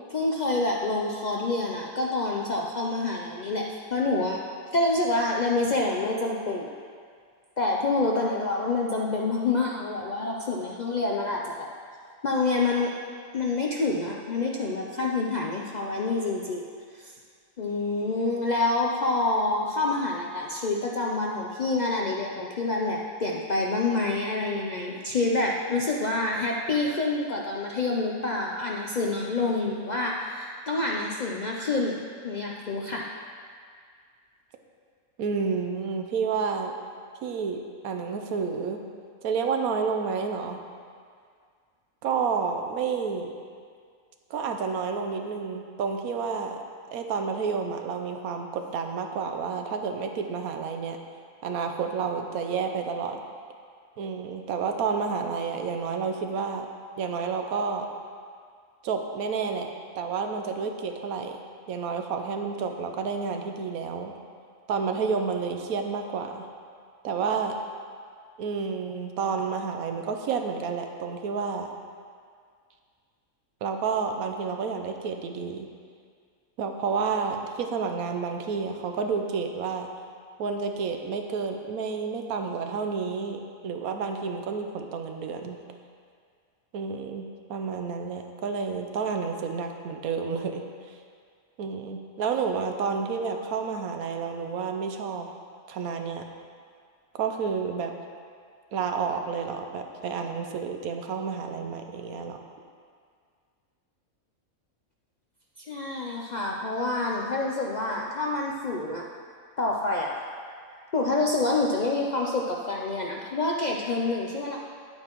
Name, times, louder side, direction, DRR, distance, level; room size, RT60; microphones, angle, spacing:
voice 1, 0.1-4.4 4.7-6.7 7.6-11.4 12.2-12.9 13.3-16.6 16.9-17.1 17.6-33.0 105.6-109.0 109.6-110.1 110.9-114.6, left 2 dB, 65° left, -2 dB, 0.4 m, -27 dB
voice 2, 35.2-36.8 37.2-38.8 39.2-40.6 42.0-43.3 44.3-46.6 46.9-51.0 51.4-53.2 54.0-56.7 57.0-57.9 58.8-59.7 59.9-61.4 61.7-64.1 64.7-66.5 67.0-67.5 68.4-71.7 73.6-75.7 76.6-79.9 80.4-85.6 86.7-90.6 91.6-95.3 95.7-96.2 97.2-97.9 98.7-102.4, right 5 dB, 85° right, 5 dB, 1.2 m, -30 dB
9.5 x 8.8 x 3.0 m, 2.1 s
omnidirectional pair, 1.5 m